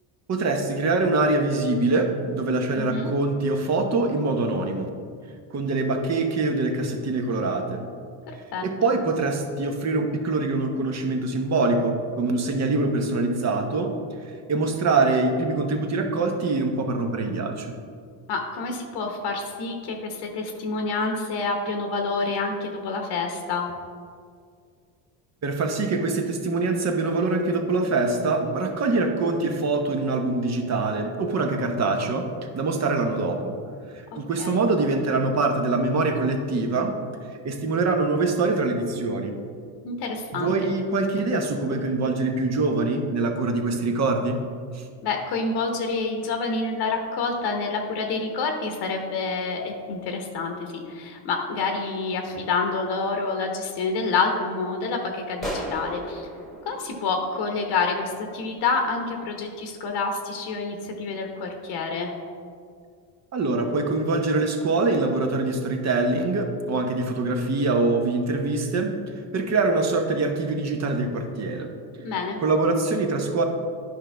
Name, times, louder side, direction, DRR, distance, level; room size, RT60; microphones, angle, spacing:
voice 1, 0.3-4.9 5.5-7.9 8.6-13.9 14.2-17.8 25.4-32.3 32.5-33.6 33.9-37.0 37.4-39.4 40.3-44.4 44.7-44.8 63.3-68.9 69.3-71.7 72.4-73.4, right 3 dB, 35° right, 4 dB, 1.0 m, -24 dB
voice 2, 2.7-3.1 8.3-8.6 18.3-23.7 34.1-34.6 39.8-40.5 45.0-56.3 56.6-62.1 72.0-72.4, left 4 dB, 65° left, 3 dB, 1.0 m, -28 dB
sound 1, 55.4-58.0, equal, ahead, 1.4 m, -35 dB
10.0 x 5.1 x 3.4 m, 2.2 s
supercardioid pair, 95°, 44 cm